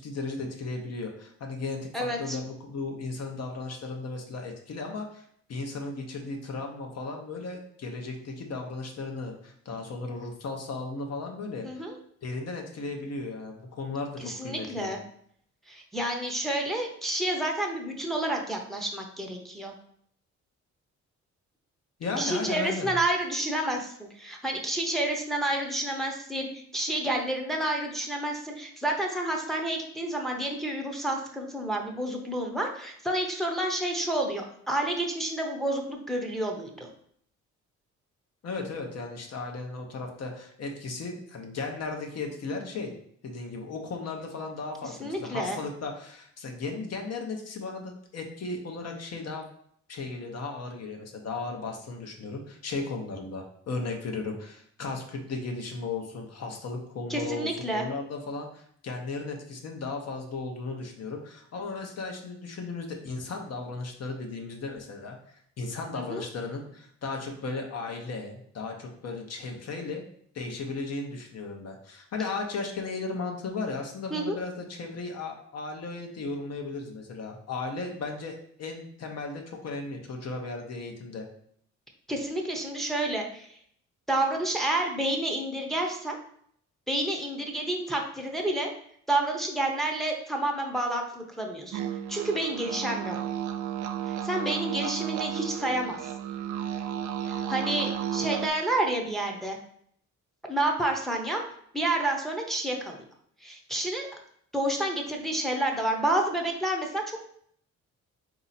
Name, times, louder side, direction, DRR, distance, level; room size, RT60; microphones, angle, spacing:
voice 1, 0.0-11.9 12.2-14.9 22.0-23.0 38.4-42.9 43.2-49.4 49.9-70.0 70.3-81.3, left 3 dB, 55° left, 2 dB, 1.0 m, -36 dB
voice 2, 1.9-2.4 11.6-12.0 14.2-15.0 15.7-19.7 22.2-36.9 45.0-45.6 57.1-57.9 66.0-66.3 74.1-74.4 82.1-83.5 84.1-86.2 86.9-88.7 89.1-91.8 92.1-93.3 94.1-96.1 97.3-99.6 100.5-101.4 101.7-103.0 103.4-104.1 104.5-107.2, right 1 dB, ahead, 1 dB, 0.8 m, -29 dB
sound 1, 91.7-98.5, right 9 dB, 85° right, 0.5 m, -33 dB
3.9 x 2.9 x 4.2 m, 0.65 s
cardioid pair, 90°, 30 cm